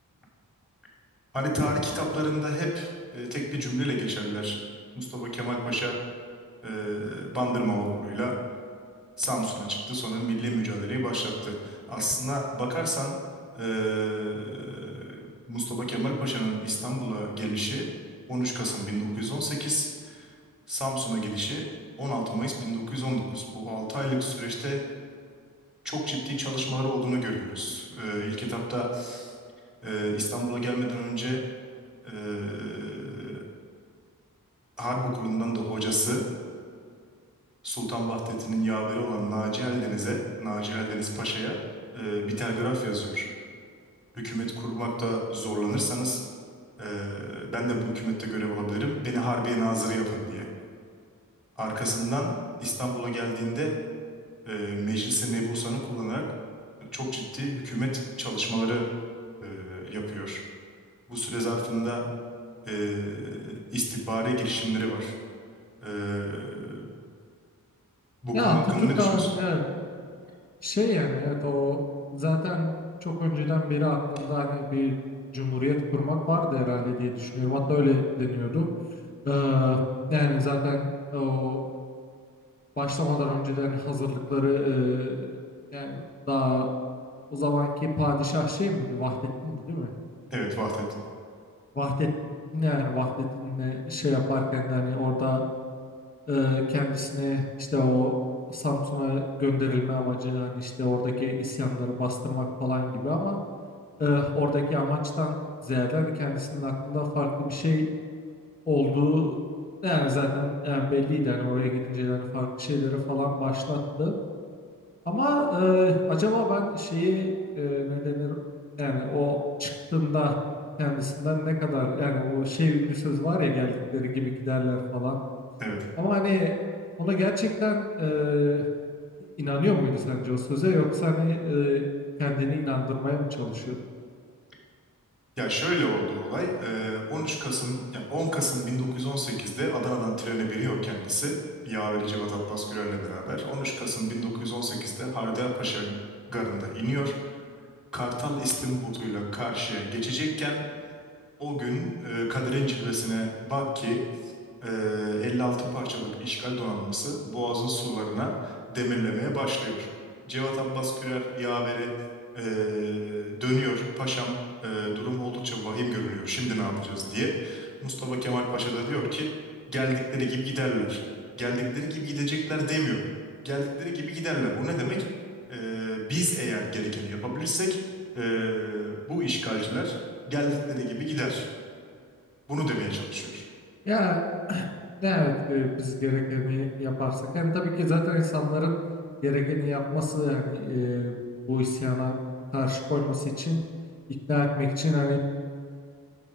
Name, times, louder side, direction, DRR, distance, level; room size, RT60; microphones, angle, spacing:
voice 1, 1.3-4.6 4.9-6.0 6.6-8.3 9.2-13.2 13.5-17.9 18.3-20.3 20.7-21.6 22.0-24.9 25.8-29.4 29.8-31.4 32.0-33.4 34.8-36.2 37.6-41.6 41.9-43.3 44.1-46.2 46.8-50.5 51.6-53.8 54.4-56.2 56.9-58.8 59.4-60.4 61.1-62.0 62.7-65.1 65.8-66.8 68.2-69.3 90.3-91.0 125.6-125.8 135.4-141.3 141.6-145.9 146.3-147.4 147.9-150.6 151.4-154.3 154.6-159.9 160.3-161.9 162.3-169.3 169.7-171.0 171.4-173.0 173.4-175.0 175.5-177.8 178.1-180.0 180.3-181.5 182.5-183.5, right 1 dB, ahead, -3 dB, 2.7 m, -30 dB
voice 2, 68.3-69.6 70.6-71.8 72.1-72.7 73.0-75.0 75.3-78.7 79.2-79.8 80.1-81.6 82.8-85.4 85.7-86.7 87.3-89.2 89.4-89.9 91.7-92.1 92.5-95.4 96.3-98.1 98.5-103.4 104.0-105.4 105.6-107.9 108.7-109.4 109.8-114.1 115.0-118.4 118.8-120.4 120.8-125.2 126.0-126.5 127.0-128.7 129.4-131.8 132.2-133.8 183.8-184.2 184.5-184.7 185.0-188.8 189.2-191.1 191.5-192.2 192.5-193.6 194.3-195.2, left 2 dB, 25° left, 3 dB, 1.3 m, -26 dB
9.5 x 7.1 x 5.1 m, 2.2 s
wide cardioid pair, 80°, 35 cm